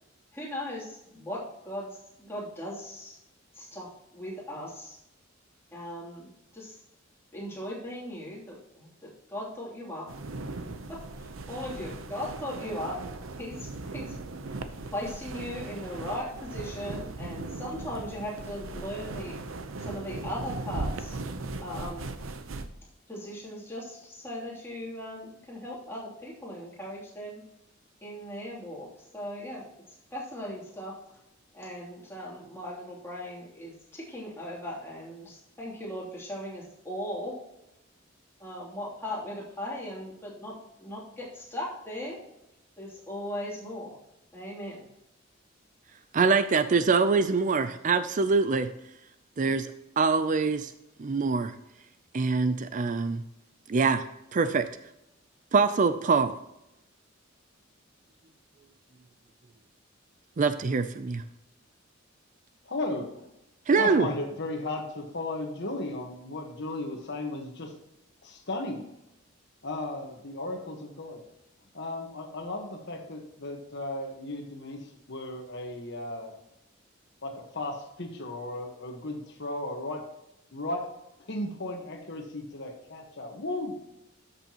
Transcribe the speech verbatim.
Who knows what God's God does stuff with us. Um, just enjoy being you, that, that God thought you up. All of you, God thought you up. He's, he's placing you in the right position, and sometimes you have to learn the, some of the other parts, um, positions, just so that you um, can help other people and encourage them in their walk. So yeah, it's fascinating stuff, and um, my little brain is ticking over, and thank you, Lord, for showing us all um, what part we're to play, and but not, not get stuck there. There's always more. Amen. I like that. There's always more. Absolutely. There's always more. And um, yeah, perfect. Apostle Paul. Love to hear from you. Hello. Hello. I find it very hard to follow Julie on what Julie was saying was just stunning. Uh, the oracles of God. Um, I, I love the fact that, that uh, you, Denise, were a uh, like a fast pitcher or a, a good thrower, right, right pinpoint accuracy to that catcher. Woo!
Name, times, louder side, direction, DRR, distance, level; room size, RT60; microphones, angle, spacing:
voice 1, 0.3-3.2 3.5-5.0 5.7-6.8 7.3-10.1 10.9-13.0 13.4-14.1 14.9-19.4 19.8-21.2 21.6-22.1 22.5-22.6 23.1-27.4 28.0-29.7 30.1-31.0 31.5-37.4 38.4-42.2 42.8-44.0 44.3-44.8, left 1 dB, 10° left, -6 dB, 2.9 m, -38 dB
sound 1, 10.1-22.7, right 3 dB, 85° right, 0.8 m, -38 dB
voice 2, 46.1-48.7 49.4-49.7 50.0-50.7 51.0-51.6 52.1-53.2 53.7-54.0 54.3-54.7 55.5-56.3 60.4-61.2 63.7-64.1, right 4 dB, 40° right, 11 dB, 0.4 m, -24 dB
voice 3, 62.6-63.2 63.7-67.7 68.2-68.8 69.6-71.2 71.7-76.3 77.2-80.1 80.5-80.9 81.2-83.8, left 2 dB, 60° left, 4 dB, 1.3 m, -35 dB
13.5 x 6.8 x 3.0 m, 0.87 s
head